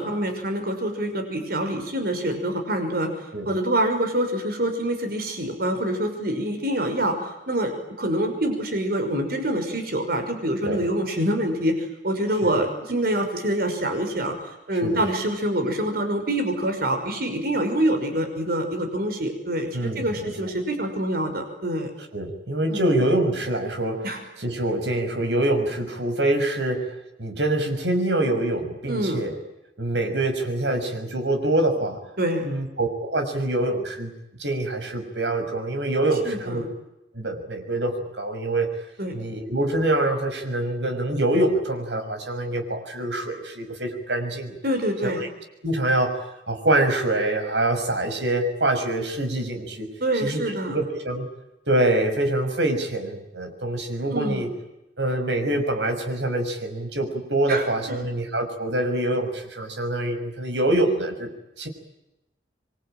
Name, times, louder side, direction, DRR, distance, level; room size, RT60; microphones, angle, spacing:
voice 1, 0.0-11.8 12.0-21.9 22.7-22.9 24.0-24.2 28.9-29.2 32.2-32.4 36.2-36.6 39.0-39.2 44.6-45.2 50.0-50.8 54.1-54.4 57.5-58.0, right 1 dB, 60° right, 6 dB, 5.8 m, -26 dB
voice 2, 19.7-20.3 22.1-24.1 24.4-29.3 29.8-32.0 32.4-34.1 34.4-36.7 37.1-38.7 39.1-44.6 45.0-45.3 45.6-49.9 50.1-51.2 51.7-54.5 55.0-61.3 61.6-61.7, right 1 dB, 85° right, 5 dB, 6.2 m, -25 dB
26.5 x 24.0 x 9.1 m, 0.91 s
head